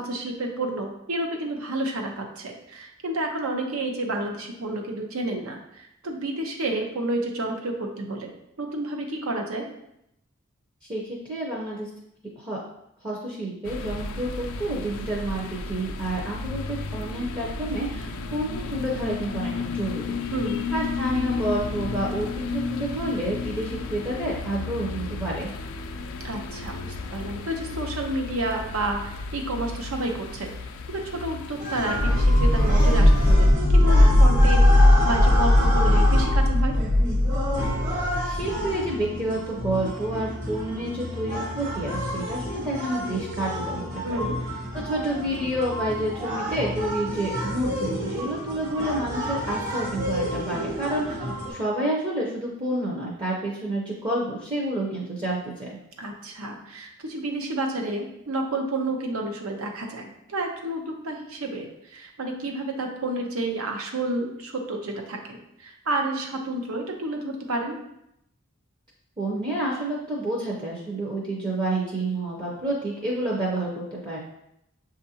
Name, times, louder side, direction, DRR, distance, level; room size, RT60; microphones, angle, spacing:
voice 1, 0.0-8.3 8.6-9.7 20.3-20.7 26.2-30.5 30.9-36.7 44.0-44.3 56.0-67.7, right 2 dB, 85° right, 3 dB, 0.7 m, -30 dB
voice 2, 10.9-11.9 12.4-12.6 13.0-20.2 20.7-25.5 38.2-44.2 44.7-55.7 69.2-74.2, right 1 dB, 20° right, -4 dB, 0.6 m, -29 dB
sound 1, 13.6-33.3, left 4 dB, 85° left, 0.4 m, -33 dB
sound 2, 31.6-51.5, equal, 40° right, 0.9 m, -30 dB
sound 3, 31.9-38.7, left 1 dB, 25° left, 0.5 m, -18 dB
6.8 x 2.5 x 2.8 m, 0.80 s
head